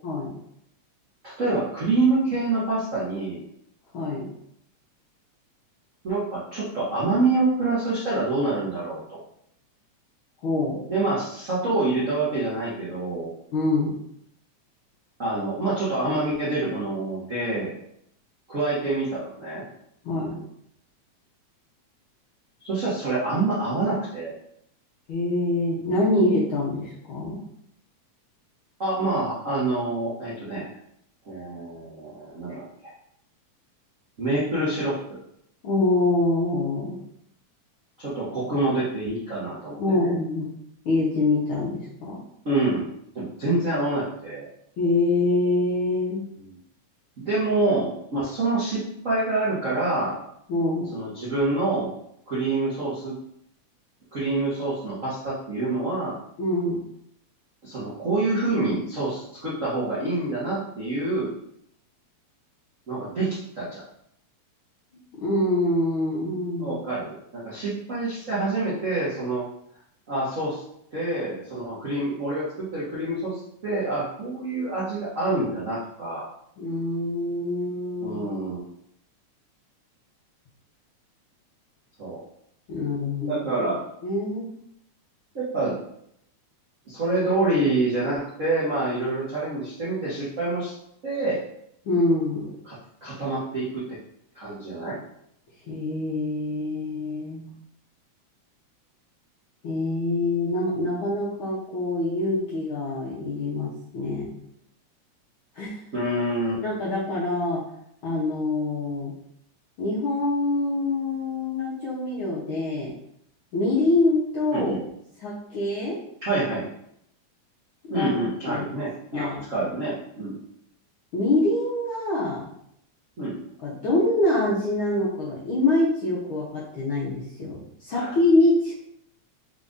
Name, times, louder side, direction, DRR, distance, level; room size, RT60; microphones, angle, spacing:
voice 1, 1.2-3.4 6.0-9.2 10.9-13.3 15.2-17.7 18.5-19.6 22.6-24.3 28.8-30.7 31.3-32.9 34.2-35.0 38.0-40.1 42.4-42.9 43.1-44.5 47.2-50.2 50.9-51.9 52.3-53.2 54.1-56.1 57.6-61.3 62.9-63.8 66.6-69.4 70.1-70.6 70.9-76.2 78.0-78.6 82.0-82.2 83.2-83.8 85.3-85.7 86.9-90.7 91.0-91.4 92.6-92.7 93.0-94.0 94.3-95.0 105.9-106.6 114.5-114.8 116.2-116.6 117.9-120.3 123.2-123.4 127.9-128.1, right 2 dB, 80° right, -9 dB, 0.7 m, -26 dB
voice 2, 3.9-4.3 10.4-10.8 13.5-13.9 20.0-20.4 25.1-27.4 35.6-37.0 39.8-40.5 40.8-42.2 44.8-46.2 50.5-50.9 56.4-56.8 65.2-66.8 76.6-78.2 82.7-83.4 84.0-84.6 91.8-92.5 95.7-97.5 99.6-104.3 105.5-105.8 106.6-107.6 108.0-109.1 109.8-112.9 113.5-114.7 115.2-116.0 117.9-118.1 118.5-118.8 119.1-119.4 121.1-122.4 123.6-128.8, left 2 dB, 70° left, -7 dB, 1.2 m, -25 dB
4.6 x 2.6 x 3.6 m, 0.73 s
omnidirectional pair, 3.4 m